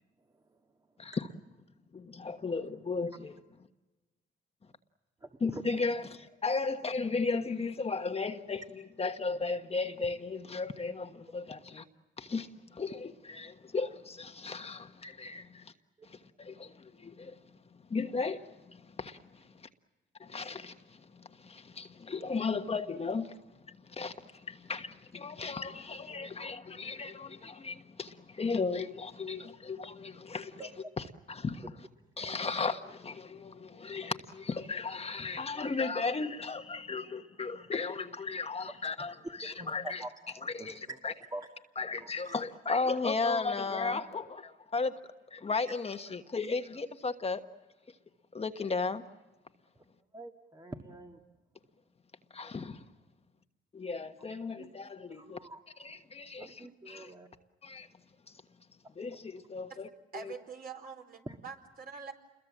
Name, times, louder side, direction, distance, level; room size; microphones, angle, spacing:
voice 1, 1.9-3.4 5.4-11.8 12.2-15.7 16.0-17.4 17.9-19.7 20.2-23.4 23.7-30.6 31.0-31.7 32.2-40.0 40.4-41.1 41.8-44.9 45.3-47.4 48.3-49.0 52.3-52.8 53.7-55.4 55.8-57.1 57.6-57.9 59.0-59.9 60.1-60.3, left 4 dB, 30° left, 1.4 m, -35 dB
voice 2, 5.2-5.6 11.3-11.4 16.0-16.1 30.6-30.7 39.4-41.0 41.3-41.5 42.0-42.4 50.1-51.2 52.4-52.5 54.6-54.7 55.1-55.6 56.4-57.3 61.3-61.4, right 2 dB, 20° right, 1.8 m, -45 dB
voice 3, 60.1-62.1, right 6 dB, 50° right, 4.6 m, -44 dB
29.0 x 22.0 x 7.4 m
cardioid pair, 90°, 20 cm